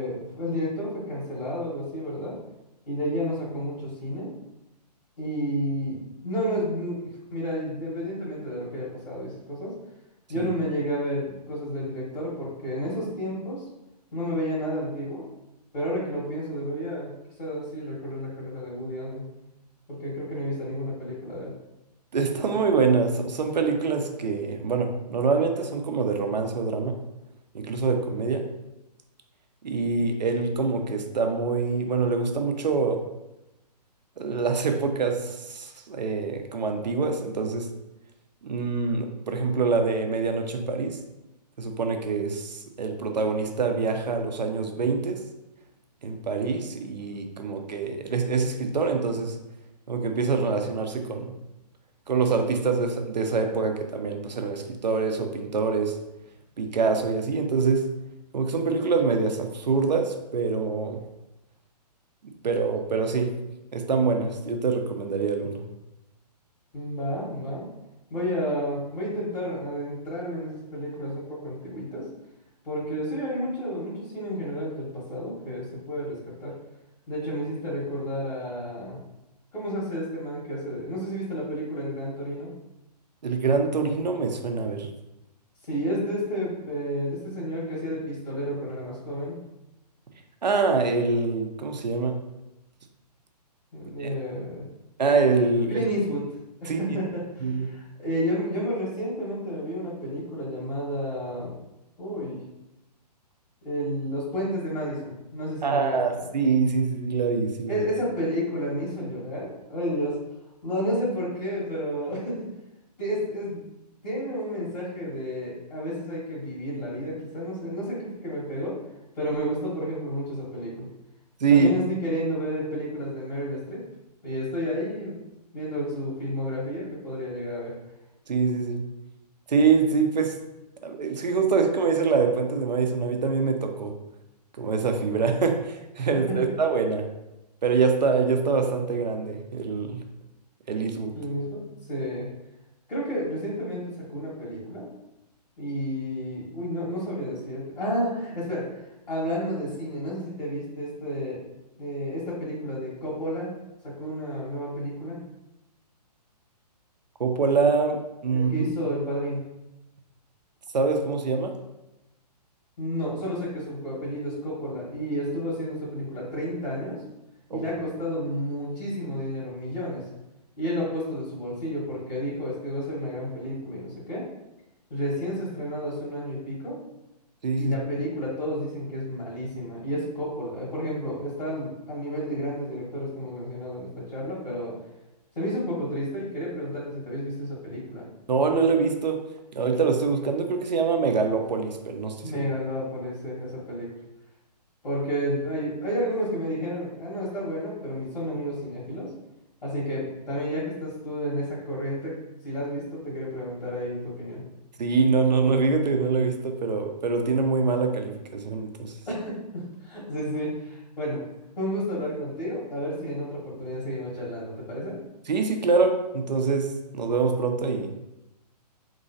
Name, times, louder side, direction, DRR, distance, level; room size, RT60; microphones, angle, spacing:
voice 1, 0.0-2.3 2.9-4.3 5.2-6.0 6.2-7.0 7.3-9.8 10.3-13.6 14.1-15.2 15.7-17.1 17.4-19.3 19.9-21.5 66.7-67.7 68.1-72.1 72.6-76.6 77.1-79.0 79.5-82.5 85.6-89.4 93.7-94.7 95.7-96.3 96.6-101.5 102.0-102.4 103.6-106.2 107.7-110.2 110.6-112.5 113.0-113.6 114.0-118.7 119.1-120.9 121.5-123.8 124.2-125.2 125.5-127.7 136.3-136.4 141.1-141.6 141.9-142.3 142.9-144.9 145.6-148.7 149.1-151.4 151.8-153.5 153.8-155.2 158.3-159.5 162.8-167.0 167.5-170.0 170.6-174.3 174.9-176.8 177.6-184.8 185.3-188.0 192.2-193.9 194.8-199.1 199.6-202.2 202.4-204.4 209.1-211.2 211.6-215.0, equal, 80° left, -7 dB, 1.5 m, -31 dB
voice 2, 22.1-27.0 27.5-28.5 29.6-33.0 34.2-37.7 38.4-41.0 41.6-45.2 46.0-49.4 49.9-51.3 52.1-56.0 56.6-57.9 58.3-61.0 62.4-63.3 63.7-65.7 83.2-84.9 90.4-92.2 94.0-94.1 95.0-95.8 96.7-96.8 97.4-97.7 105.6-107.8 121.4-121.7 128.3-128.8 129.5-130.4 130.8-133.9 134.6-137.1 137.6-140.0 140.7-141.1 157.2-158.7 160.7-161.5 167.5-167.7 177.4-177.8 188.3-189.2 189.5-192.3 204.8-208.9 215.3-218.0, right 4 dB, 85° right, 5 dB, 0.6 m, -25 dB
3.8 x 3.0 x 2.6 m, 0.94 s
hypercardioid pair, 135°, 21 cm